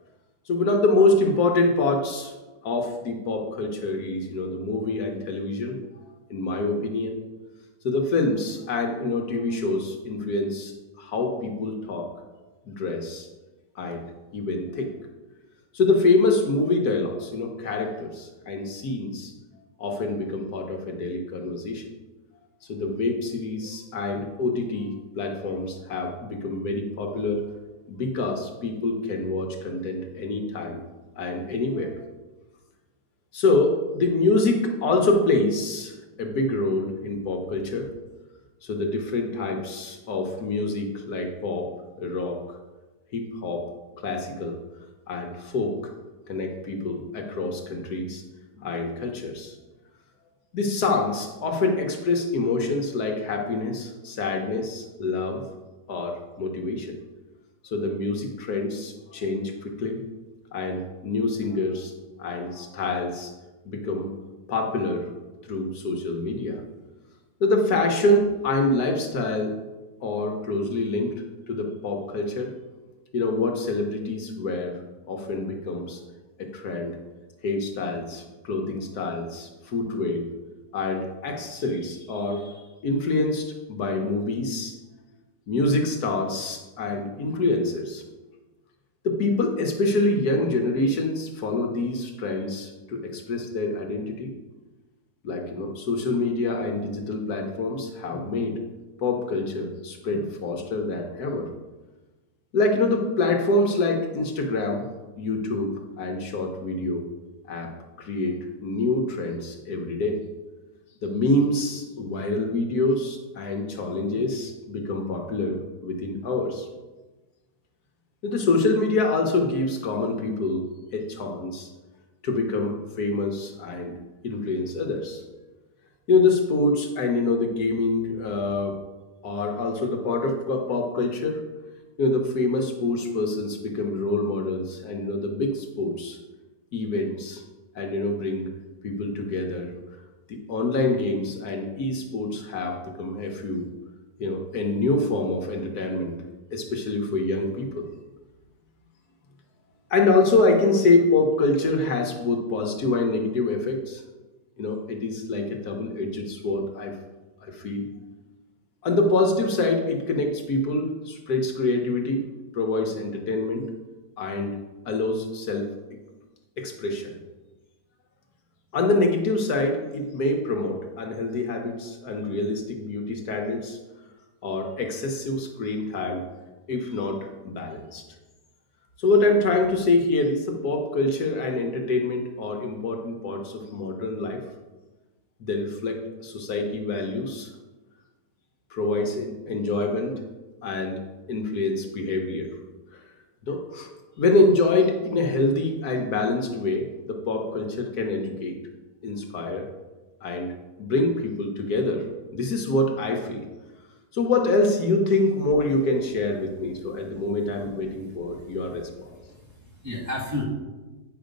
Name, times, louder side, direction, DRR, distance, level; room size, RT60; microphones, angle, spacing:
voice 1, 0.5-2.3 2.6-5.8 6.3-7.2 7.8-10.7 11.0-12.1 12.7-13.3 13.8-14.0 14.3-14.9 15.7-19.3 19.8-21.9 22.7-27.4 27.9-30.8 31.2-31.9 33.3-37.9 38.6-41.7 42.0-42.6 43.1-43.7 44.0-44.6 45.1-45.9 46.3-48.2 48.6-49.5 50.5-55.4 55.9-57.0 57.6-60.0 60.5-61.9 62.2-63.3 63.6-64.1 64.5-65.1 65.4-66.6 67.4-69.5 70.0-71.1 71.5-72.5 73.1-74.7 75.1-76.0 76.4-77.0 77.4-80.3 80.7-82.5 82.8-84.7 85.5-88.0 89.0-94.3 95.2-98.6 99.0-101.5 102.5-104.9 105.2-105.7 106.0-107.0 107.5-107.7 108.0-110.2 111.0-116.7 118.2-120.7 120.9-121.7 122.2-123.9 124.2-125.2 126.1-128.7 129.2-131.4 132.0-136.2 136.7-137.4 137.7-138.5 138.8-139.7 140.3-143.7 144.2-146.2 146.5-147.9 149.9-154.0 154.6-157.0 157.4-157.9 158.8-162.3 162.5-163.7 164.2-164.5 164.8-165.7 166.6-167.2 168.7-173.8 174.4-176.2 176.7-177.2 177.4-178.0 179.0-184.4 185.4-187.5 188.7-190.1 190.6-191.0 191.3-192.5 193.4-193.9 194.2-198.6 199.0-199.7 200.2-200.5 200.8-202.1 202.3-203.4 204.1-208.9, left 2 dB, 75° left, 3 dB, 1.5 m, -25 dB
voice 2, 207.8-208.8 209.1-210.4, left 2 dB, 10° right, -5 dB, 1.9 m, -35 dB
9.1 x 5.4 x 5.2 m, 1.2 s
omnidirectional pair, 1.7 m